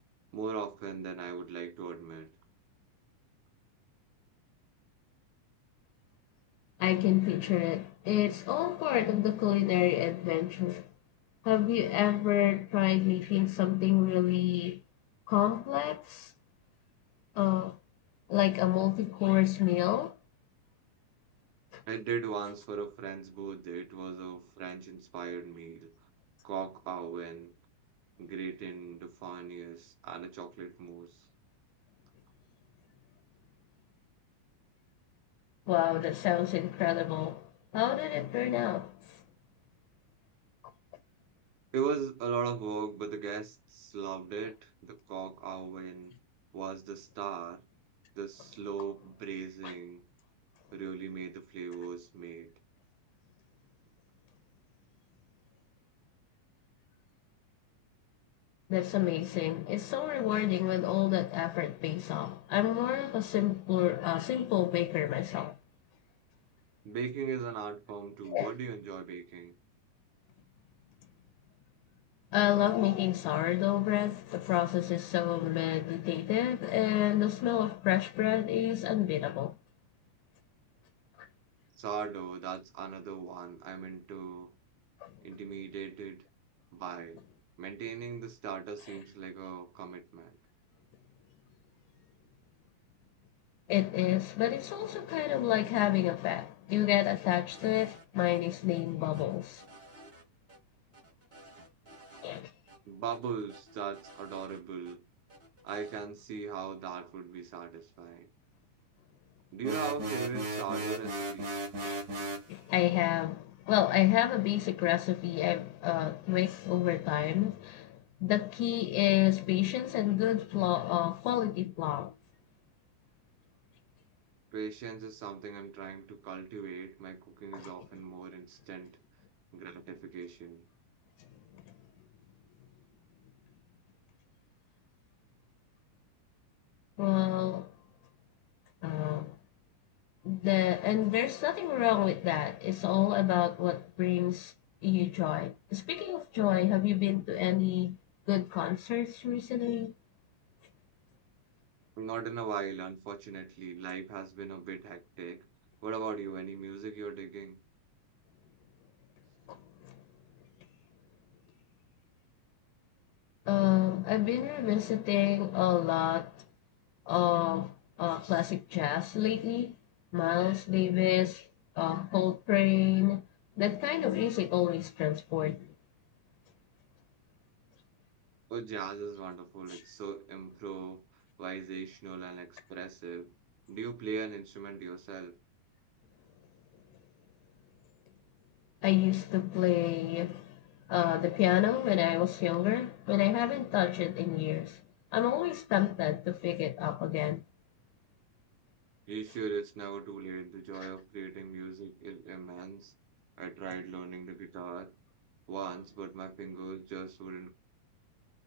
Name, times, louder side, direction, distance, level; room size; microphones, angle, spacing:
voice 1, 0.3-2.3 21.9-25.9 26.4-27.5 28.2-31.3 41.7-46.2 46.5-47.6 48.2-50.1 50.7-52.5 66.9-69.6 81.8-84.5 85.2-86.3 86.7-87.2 87.6-90.4 102.9-105.1 105.6-108.3 109.5-111.5 124.5-129.0 129.5-130.7 152.0-155.5 155.8-157.6 178.5-181.1 181.4-183.3 183.7-185.4 199.1-202.9 203.4-205.0 205.5-207.5, right 6 dB, 75° right, 2.0 m, -39 dB
voice 2, 6.8-10.9 11.4-14.8 15.3-16.3 17.4-17.8 18.3-20.2 21.7-21.8 35.7-39.2 49.6-49.7 58.7-65.6 68.3-68.5 72.3-79.6 81.2-81.3 85.0-85.1 93.7-99.6 102.2-102.5 111.8-112.0 112.5-122.1 127.5-127.7 137.0-137.7 138.8-139.4 140.2-144.5 144.8-148.0 148.3-149.9 159.5-159.9 163.5-166.4 167.1-169.8 170.1-171.5 171.8-173.3 173.6-175.7 179.7-179.8 188.8-190.6 190.9-194.8 195.1-197.4 200.8-200.9, left 15 dB, 80° left, 1.8 m, -29 dB
sound 1, 97.5-98.0 98.3-98.4 98.7-100.2 100.5-100.6 100.9-102.4 102.7-102.8 103.1-104.9 105.3-106.1, right 1 dB, 40° right, 0.6 m, -54 dB
sound 2, 109.6-112.5, right 1 dB, 60° right, 1.0 m, -36 dB
6.4 x 2.6 x 2.7 m
omnidirectional pair, 3.7 m